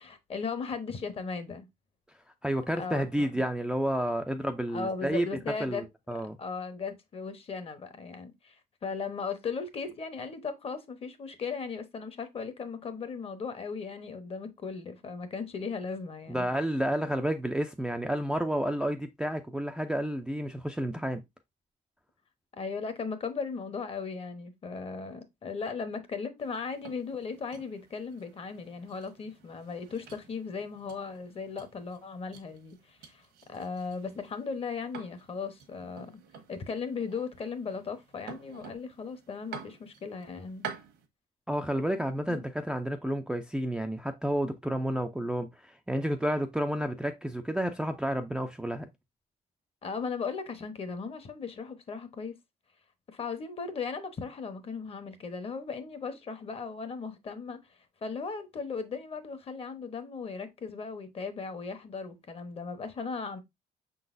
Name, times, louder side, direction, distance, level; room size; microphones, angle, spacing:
voice 1, 0.0-1.7 2.8-3.4 4.7-5.8 6.4-16.5 22.6-36.2 36.5-40.7 42.3-42.5 49.8-52.3 53.1-57.6 58.0-63.4, left 5 dB, 35° left, 0.9 m, -37 dB
voice 2, 2.4-5.3 5.6-6.4 16.3-21.2 41.5-48.9, right 1 dB, 5° right, 0.4 m, -30 dB
sound 1, 26.4-41.1, right 7 dB, 75° right, 1.1 m, -49 dB
5.3 x 3.9 x 2.5 m
cardioid pair, 110°, 17 cm